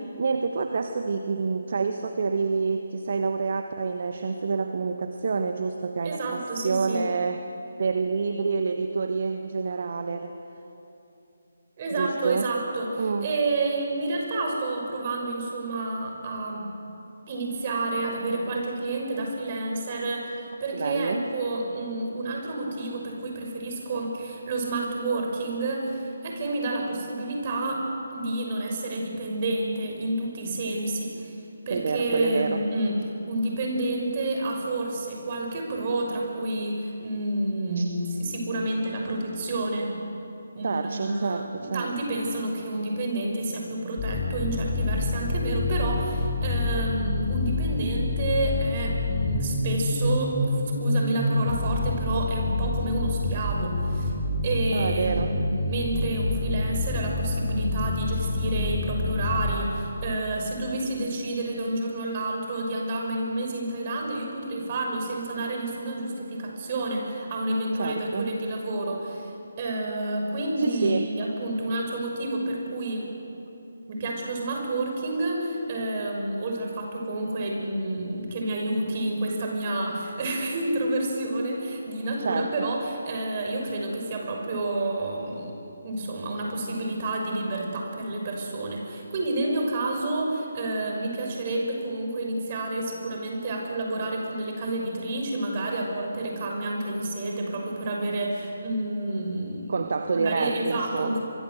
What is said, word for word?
Niente, tu adesso di, cioè io so che eri, ti sei laureata in scienze della comunicazione, giusto? Che hai una Esatto, sì, sì. passione per i libri e l'editoria in generale, Esatto, giusto? esatto. Mm. E in realtà sto provando, insomma, a iniziare ad avere qualche cliente da freelancer perché, Bello. ecco, un, un altro motivo per cui preferisco lo smart working è che mi dà la possibilità di non essere dipendente in tutti i sensi, È vero, quello è perché vero. mm, un dipendente ha forse qualche pro, tra cui mm, si- sicuramente la protezione. Certo, certo, Mm, tanti certo. pensano che un dipendente sia più protetto, in certi versi è anche vero, però ehm, un dipendente è spesso, scusami la parola forte, però è un po' come uno schiavo. No, è vero. E mentre un freelancer ha la possibilità di gestire i propri orari, eh, se dovessi decidere da un giorno all'altro di andarmene un mese in Thailandia, io potrei farlo senza dare nessuna giustificazione a un eventuale Certo. datore di lavoro. Eh, Sì, quindi, sì. appunto, un altro motivo per cui mi piace lo smart working, ehm, oltre al fatto comunque mh, che mi aiuti in questa mia introversione di natura, Certo, però eh, io credo che sia proprio, mh, insomma, una possibilità di libertà per le persone. Quindi nel mio caso eh, mi piacerebbe comunque iniziare sicuramente a collaborare con delle case editrici, magari a volte recarmi anche in sede proprio per avere mm, contatto magari diretto, esatto un, insomma.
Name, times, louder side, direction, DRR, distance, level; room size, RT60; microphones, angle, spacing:
voice 1, 0.2-7.4 7.8-10.4 11.9-12.5 13.0-13.3 20.7-21.2 31.7-32.6 37.8-37.9 40.6-41.9 54.7-55.3 67.7-68.3 70.6-71.1 82.2-82.5 99.7-101.2, right 4 dB, 50° right, 6 dB, 1.4 m, -28 dB
voice 2, 6.0-7.0 11.8-16.7 17.3-27.9 28.1-31.4 31.7-40.0 40.5-54.1 54.4-73.1 73.9-85.6 85.8-99.8 100.1-101.2, right 2 dB, 35° right, 1 dB, 6.2 m, -29 dB
sound 1, 44.0-59.5, left 2 dB, 30° left, 6.1 m, -27 dB
25.5 x 23.5 x 7.9 m, 2.8 s
figure-of-eight pair, 145°, 0 cm